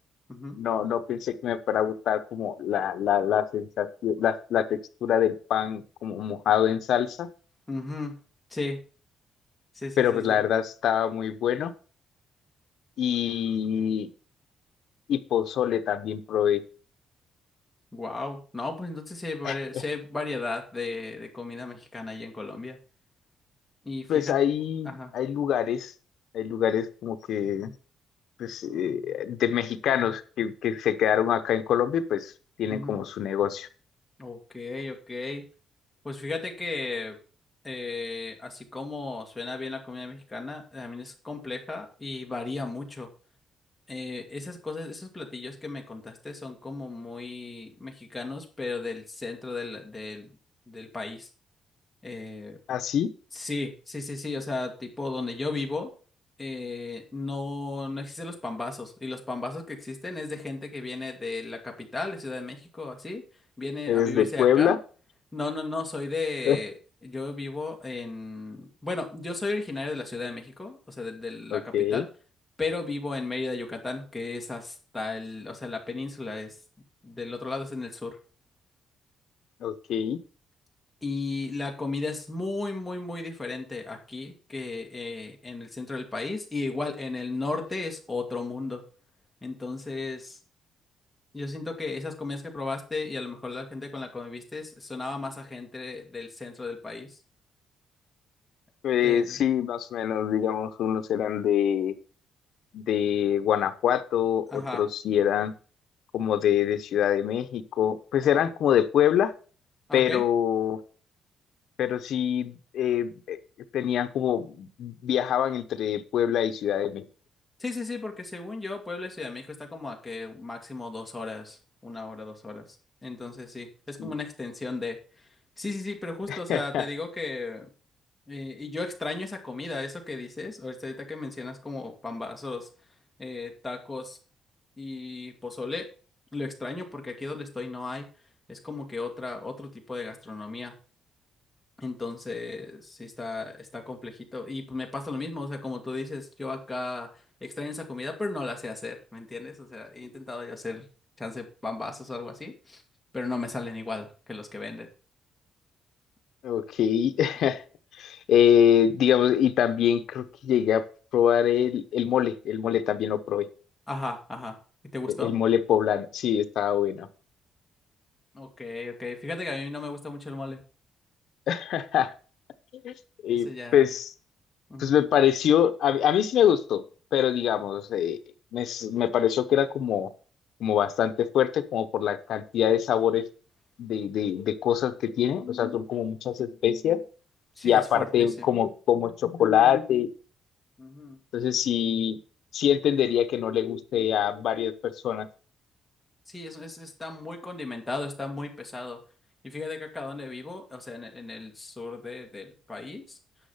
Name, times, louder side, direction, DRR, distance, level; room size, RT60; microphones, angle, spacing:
voice 1, 0.6-7.3 10.0-11.7 13.0-14.1 15.1-16.6 19.4-19.6 24.1-25.9 26.3-27.7 28.4-32.3 32.6-33.7 52.7-53.1 63.9-64.8 66.5-66.6 71.5-72.0 79.6-80.2 98.8-101.9 102.7-105.5 106.1-109.3 109.9-110.8 111.8-113.4 113.7-117.0 124.0-124.1 126.3-126.8 156.4-157.6 158.0-160.9 161.1-163.5 165.1-167.1 171.5-172.1 172.7-172.9 173.2-174.1 174.8-176.8 177.1-178.2 178.5-180.1 180.6-183.3 183.8-187.0 187.6-190.1 191.3-192.2 192.5-195.3, left 9 dB, 70° left, 9 dB, 1.0 m, -25 dB
voice 2, 7.7-8.2 8.5-8.8 9.7-10.4 17.9-22.8 23.9-24.4 24.8-25.1 32.7-33.0 34.2-35.4 36.0-37.2 37.6-43.1 43.9-50.3 50.7-51.3 52.0-52.6 53.3-55.9 56.4-63.2 63.6-64.8 65.3-66.7 67.0-72.1 72.6-76.6 77.0-78.2 81.0-88.8 89.4-90.4 91.3-97.2 99.0-99.4 104.5-104.8 108.2-108.4 109.9-110.2 117.6-122.8 123.0-125.3 125.6-127.7 128.3-132.7 133.2-134.2 134.8-135.9 136.3-138.1 138.5-140.7 141.8-150.9 151.2-152.8 153.1-154.9 163.9-164.6 164.9-165.3 168.3-170.6 173.3-173.9 174.7-174.9 187.6-188.6 190.8-191.2 196.3-199.0 199.4-203.2, left 3 dB, 10° left, 1 dB, 2.1 m, -35 dB
10.0 x 6.5 x 5.7 m, 0.38 s
cardioid pair, 160°, 0 cm